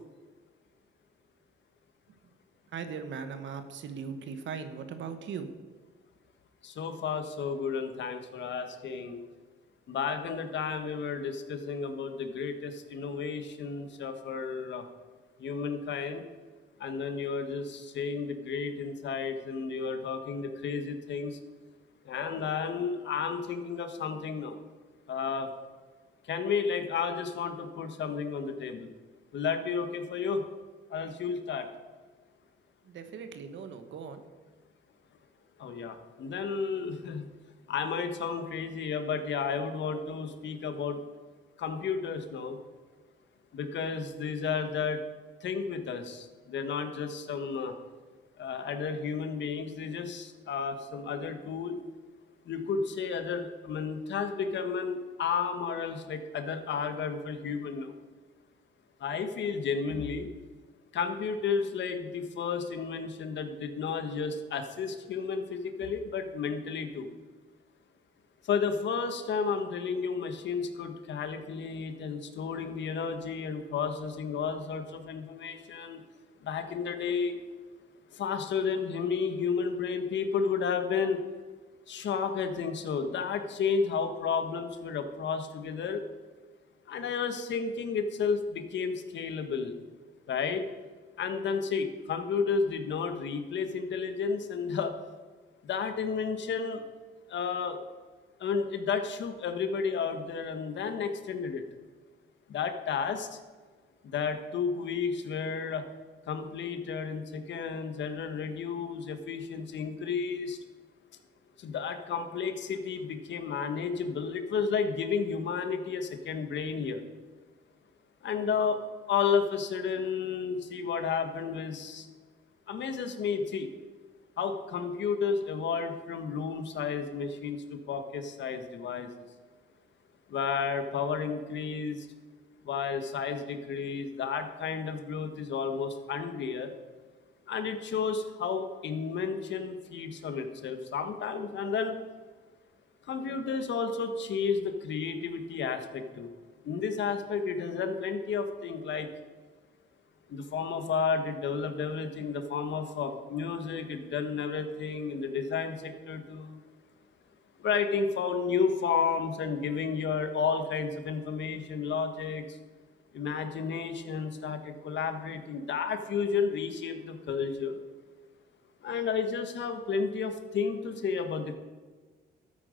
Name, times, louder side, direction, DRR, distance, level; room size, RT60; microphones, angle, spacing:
voice 1, 2.7-5.5 32.8-34.2, right 6 dB, 70° right, 9 dB, 1.3 m, -39 dB
voice 2, 6.6-9.2 9.9-14.8 15.4-16.2 16.8-21.4 22.0-24.6 25.1-25.5 26.2-28.9 29.3-30.4 30.9-31.7 35.6-37.3 37.7-41.0 41.6-42.6 43.5-45.0 45.4-47.8 48.4-51.8 52.4-57.9 59.0-60.3 60.9-67.1 68.4-76.0 76.4-77.4 78.1-81.2 81.9-86.0 86.9-89.7 90.3-90.7 91.2-94.9 95.6-96.8 97.3-97.8 98.4-101.6 102.5-103.4 104.0-105.9 106.3-110.6 111.6-117.0 118.2-118.8 119.1-122.1 122.7-123.7 124.4-129.3 130.3-132.1 132.6-136.7 137.5-142.0 143.1-146.3 146.6-149.1 150.3-156.6 157.6-162.6 163.1-167.8 168.8-171.6, left 6 dB, 65° left, 8 dB, 1.4 m, -32 dB
13.0 x 8.7 x 5.2 m, 1.4 s
cardioid pair, 90°, 20 cm